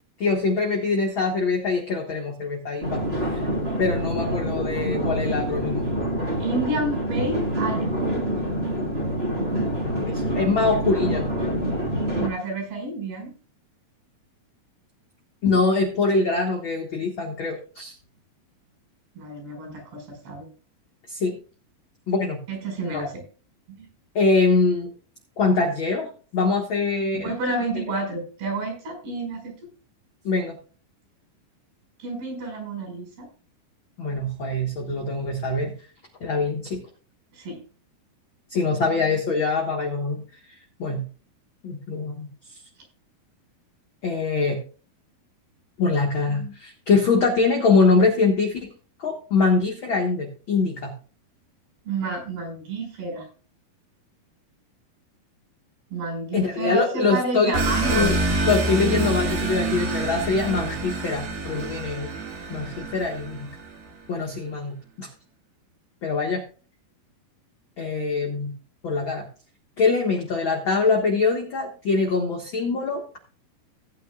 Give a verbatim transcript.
Tío, siempre me piden esa cerveza y es que no tenemos cerveza ahí, pero no me acuerdo de cuál es el acrónimo. Indian Pale Ale. Es, es más oscurilla. Una cerveza india, ¿eh? No, es por el grano que utilizan, creo. Madre mía, cuántas cosas sabes. Sí, bueno. Esta sí me la sé. Eh, ¿Cuántas llevo? Vamos a hacer... Voy por la veinticuatro. Te hago esta y me haces tú. Venga. ¿Quién pintó la Mona Lisa? Bueno, joder, eso lo tengo que saber. Da Vinci. Sí. Si no sabía eso ya, para ir. Bueno. Eh, por la cara. ¿Qué fruta tiene como nombre científico Mangifera indica? Ma Mangifera. Mangifera. En realidad lo, lo, estoy, lo estoy leyendo mal, que quiero decir, de verdad sería mangífera, porque tiene mangífera y bueno, sí, mango. Pero vaya, eh, por la cara. ¿Qué elemento de la tabla periódica tiene como símbolo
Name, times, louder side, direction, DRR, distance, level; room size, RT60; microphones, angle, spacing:
voice 1, 0.2-3.0 3.3-3.4 3.8-5.9 9.8-11.2 15.4-17.9 21.1-21.3 22.1-22.4 22.9-23.1 24.1-24.9 25.4-27.6 30.2-30.6 34.0-35.7 36.2-36.8 38.5-40.2 40.8-41.0 41.6-42.3 44.0-44.6 45.8-48.7 49.0-50.9 56.3-57.5 57.9-58.1 58.4-62.1 62.5-63.5 64.1-65.1 66.0-66.4 67.8-68.5 68.8-69.2 69.8-73.2, left 4 dB, 75° left, 1 dB, 1.1 m, -23 dB
sound 1, 2.8-12.3, right 1 dB, 25° right, 1.3 m, -26 dB
voice 2, 6.4-7.9 10.7-10.8 12.1-13.3 19.2-20.5 22.5-23.2 23.7-23.9 27.2-29.6 32.0-33.3 37.3-37.6 51.9-53.3 55.9-58.1, right 2 dB, 80° right, 1 dB, 7.3 m, -30 dB
sound 2, 57.5-63.8, right 2 dB, 60° right, 3.3 m, -27 dB
16.5 x 9.4 x 2.4 m, 0.38 s
omnidirectional pair, 4.5 m